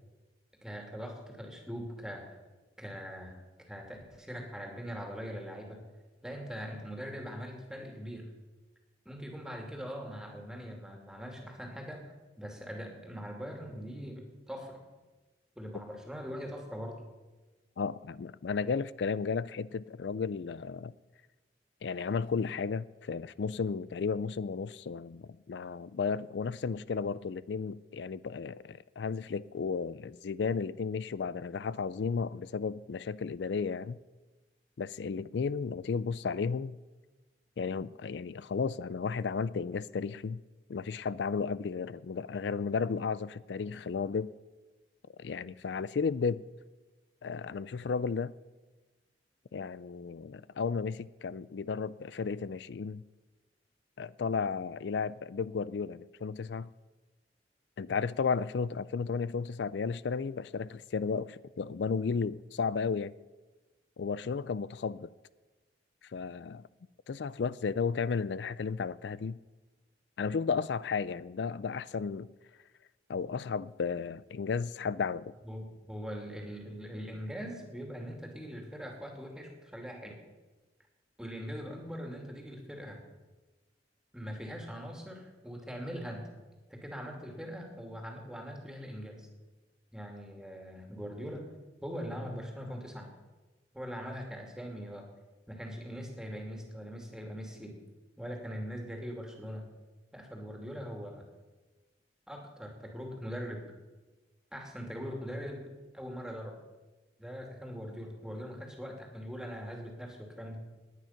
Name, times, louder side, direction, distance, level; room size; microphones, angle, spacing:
voice 1, 0.6-2.3 2.8-3.4 3.6-5.8 6.2-8.3 9.0-14.8 15.6-17.0 75.4-80.2 81.2-83.0 84.1-86.3 86.7-89.3 89.9-91.5 91.8-93.1 93.7-95.1 95.5-97.7 98.2-99.6 100.1-101.2 102.3-103.7 104.5-106.6 107.2-110.6, equal, 5° right, 2.6 m, -41 dB
voice 2, 17.8-20.9 21.8-34.0 34.8-36.7 37.6-40.4 40.7-44.3 45.2-46.4 47.2-48.3 49.5-53.0 54.0-56.7 57.8-63.1 64.0-65.1 66.0-66.7 67.1-69.4 70.2-72.3 73.1-75.3, left 5 dB, 75° left, 0.4 m, -33 dB
19.5 x 9.3 x 5.8 m
head